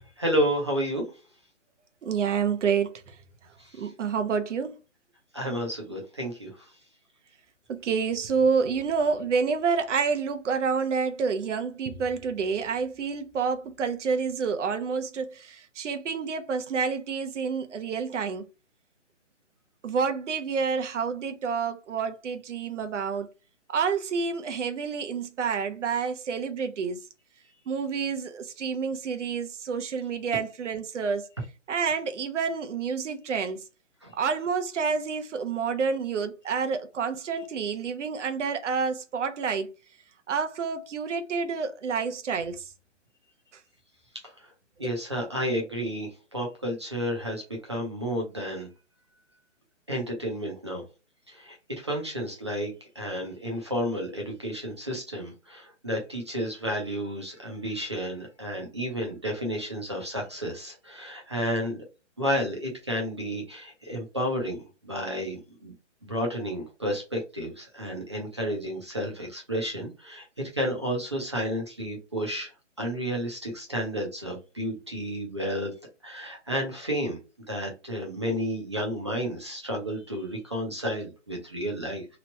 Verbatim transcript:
Hello, how are you? Yeah, I'm great. M- How about you? I'm also good, thank you. Okay, so you know, whenever I look around at uh, young people today, I feel pop culture is uh, almost shaping their personalities in real time. What they wear, how they talk, what they dream about, all seem heavily inspired by celebrities, movies, streaming series, social media influencers, and even music trends. Almost as if modern youth are constantly living under a spotlight of uh, curated uh, lifestyles. Yes, uh, I agree. Pop culture has become more than entertainment now. It functions like an informal education system that teaches values, ambition, and even definitions of success. And while it can be empowering by broadening perspectives and encouraging self expression, it can also silently push unrealistic standards of beauty, wealth, and fame that uh, many young minds struggle to reconcile with real life.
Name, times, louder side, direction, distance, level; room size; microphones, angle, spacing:
voice 1, 0.2-1.0 3.7-3.8 5.3-6.5 34.0-34.1 44.8-48.7 49.9-50.8 51.3-61.8 62.2-65.7 66.0-72.5 72.8-75.7 76.0-77.2 77.5-82.1, equal, 25° right, 0.4 m, -31 dB
voice 2, 2.0-3.1 3.8-4.7 7.7-18.4 19.8-23.3 23.7-27.0 27.7-31.2 31.7-33.6 34.2-39.7 40.3-42.6 44.8-44.9, right 5 dB, 70° right, 0.6 m, -28 dB
2.9 x 2.1 x 2.7 m
hypercardioid pair, 165°, 37 cm